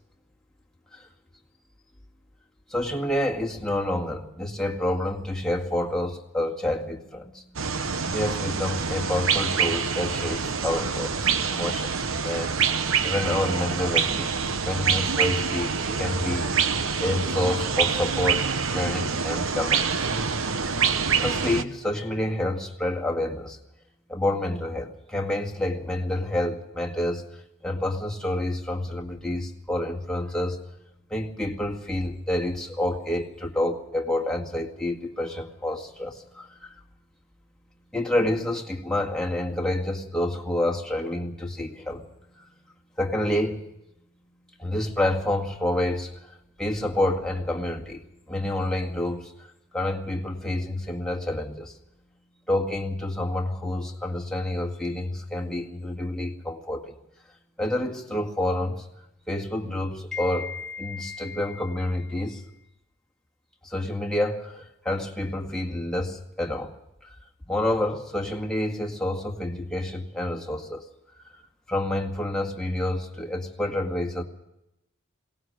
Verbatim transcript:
Social media is no longer just a problem to share photos or chat with friends. It has become a powerful tool that shapes our thoughts, emotions, and even our mental well-being. When used wisely, it can be a source of support, learning, and connection. Firstly, social media helps spread awareness about mental health. Campaigns like Mental Health Matters and personal stories from celebrities or influencers make people feel that it's okay to talk about anxiety, depression, or stress. It reduces stigma and encourages those who are struggling to seek help. Secondly, these platforms provides peer support and community. Many online groups connect people facing similar challenges. Talking to someone who's understanding your feelings can be incredibly comforting. Whether it's through forums, Facebook groups, or Instagram communities, social media helps people feel less alone. Moreover, social media is a source of education and resources. From mindfulness videos to expert advices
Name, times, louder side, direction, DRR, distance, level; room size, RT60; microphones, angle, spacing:
voice 1, 2.7-7.6 8.0-11.9 12.2-12.5 13.0-14.3 14.6-16.5 17.0-20.1 20.7-20.9 21.2-23.6 24.1-30.6 31.1-36.8 37.9-42.0 42.4-42.5 43.0-43.6 44.6-51.8 52.5-56.9 57.6-58.9 59.3-62.4 63.6-66.7 67.0-67.2 67.5-70.8 71.7-74.2, left 1 dB, 5° left, -1 dB, 1.9 m, -28 dB
sound 1, 7.6-21.6, right 6 dB, 65° right, 1.0 m, -26 dB
22.0 x 18.5 x 6.5 m, 0.86 s
head